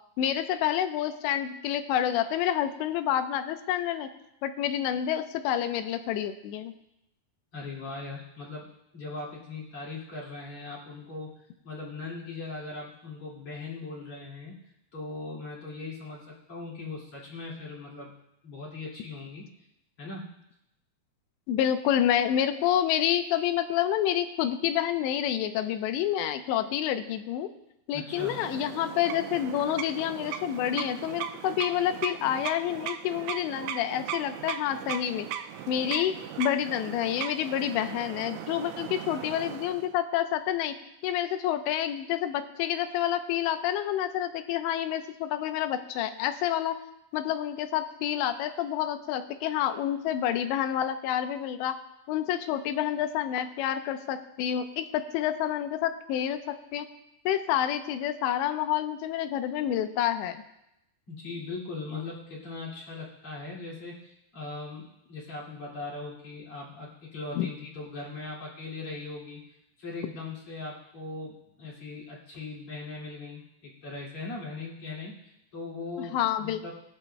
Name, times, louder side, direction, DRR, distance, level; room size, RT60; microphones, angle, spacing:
voice 1, 0.2-4.1 4.4-6.7 21.5-27.5 27.9-35.3 35.7-40.7 41.0-46.8 47.1-51.8 52.1-56.9 57.3-60.4 67.4-67.5 76.0-76.6, left 11 dB, 85° left, 8 dB, 3.0 m, -28 dB
voice 2, 7.5-14.5 14.9-18.1 18.4-19.5 20.0-20.3 27.9-28.4 61.1-69.4 69.8-76.7, left 3 dB, 40° left, -5 dB, 2.5 m, -39 dB
sound 1, 28.1-39.9, right 10 dB, 90° right, 2.9 m, -38 dB
20.0 x 13.0 x 2.2 m, 0.86 s
omnidirectional pair, 5.1 m